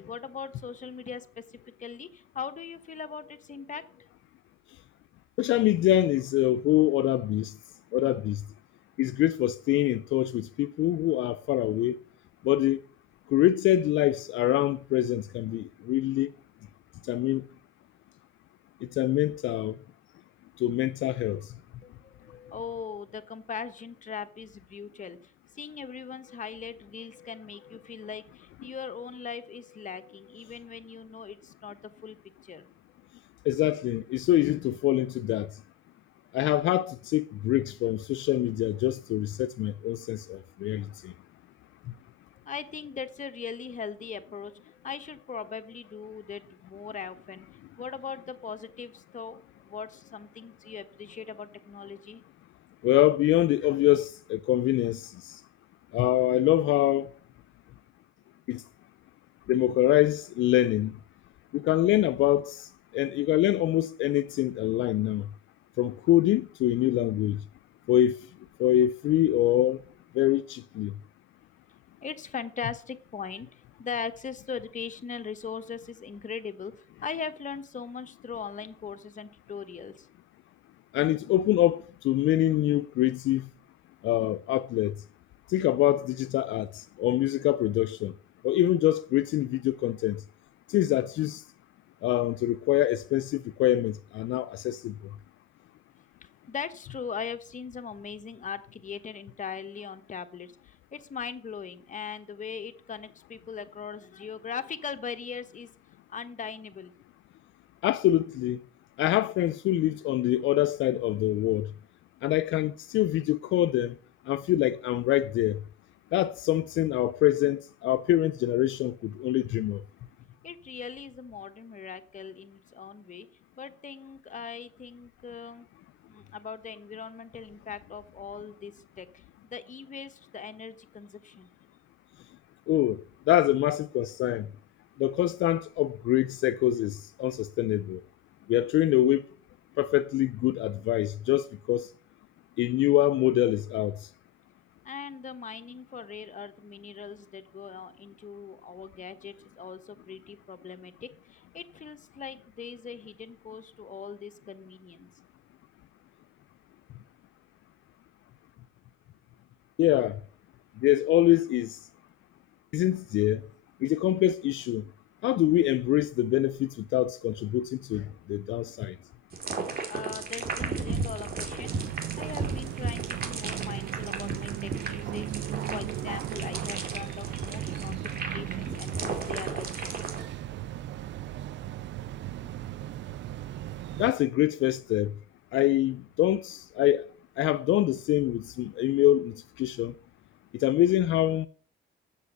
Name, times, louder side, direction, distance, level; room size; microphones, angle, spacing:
voice 1, 0.0-4.1 21.8-32.2 32.4-32.7 42.4-47.4 47.8-52.2 72.0-80.1 96.2-105.7 106.1-106.9 120.4-123.3 123.6-125.7 126.1-131.5 144.8-155.1 169.9-171.7 172.2-175.3 175.7-180.0, left 6 dB, 40° left, 1.2 m, -40 dB
voice 2, 5.4-7.5 7.9-8.4 9.0-12.0 12.4-12.8 13.3-16.3 17.1-17.4 18.9-19.8 20.6-21.5 33.5-35.5 36.3-41.1 52.8-55.4 55.9-57.1 58.5-58.6 59.5-61.0 61.5-62.7 62.9-65.3 65.8-67.4 67.9-68.2 68.6-69.8 70.1-70.9 80.9-83.5 84.0-84.9 85.5-88.1 88.4-90.2 90.7-91.4 92.0-94.9 107.8-108.6 109.0-111.7 112.2-113.9 114.3-115.6 116.1-119.8 132.7-134.5 135.0-138.0 138.5-139.3 139.8-141.9 142.6-144.1 159.8-160.2 160.8-161.8 162.7-163.4 163.8-164.8 165.2-169.0 184.0-185.1 185.5-187.1 187.4-189.9 190.5-191.5, left 14 dB, 75° left, 0.5 m, -25 dB
sound 1, 169.3-180.2, right 4 dB, 50° right, 2.4 m, -35 dB
sound 2, 171.6-184.1, right 13 dB, 65° right, 0.4 m, -37 dB
7.5 x 6.8 x 7.9 m
cardioid pair, 90°, 20 cm